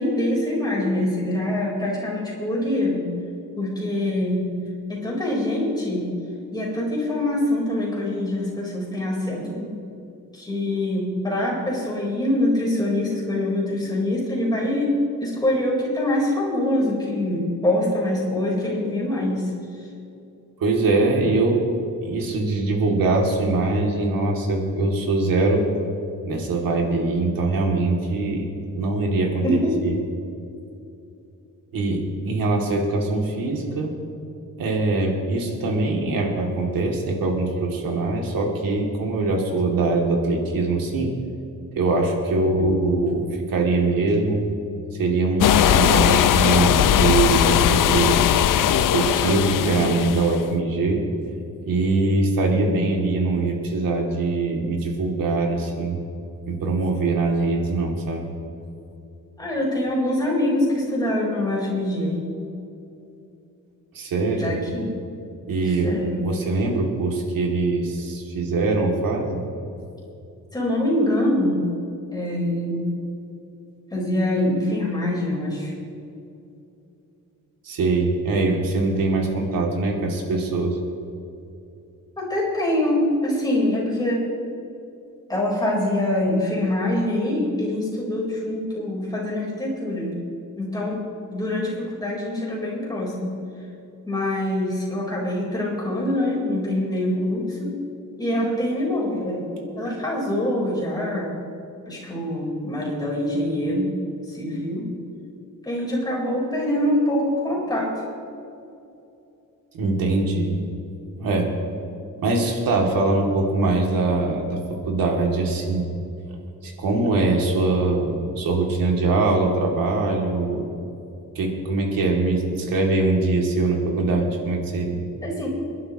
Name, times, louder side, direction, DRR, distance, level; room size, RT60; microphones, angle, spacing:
voice 1, 0.0-3.1 3.6-4.5 4.9-6.1 6.5-9.7 10.3-19.9 29.4-29.8 42.4-42.9 52.5-52.9 59.4-62.2 64.3-65.0 65.7-66.2 70.5-71.7 72.1-72.8 73.9-75.7 82.2-84.3 85.3-90.1 90.6-91.0 91.3-93.4 94.1-97.8 98.2-101.3 101.9-104.0 104.3-104.9 105.6-107.9 125.2-125.5, left 1 dB, 10° left, -4 dB, 4.0 m, -24 dB
voice 2, 20.6-21.7 22.0-25.6 26.2-28.5 28.7-29.4 29.8-29.9 31.7-33.9 34.6-41.1 41.7-44.4 44.9-48.2 48.7-51.0 51.6-56.0 56.5-58.3 63.9-64.5 65.5-69.4 77.6-80.8 109.7-110.5 111.2-111.5 112.2-114.6 114.8-115.9 116.6-120.7 121.3-125.0, right 3 dB, 90° right, 0 dB, 2.6 m, -22 dB
sound 1, 45.4-50.5, left 11 dB, 70° left, 0.6 m, -19 dB
28.0 x 11.5 x 3.0 m, 2.7 s
wide cardioid pair, 165°, 33 cm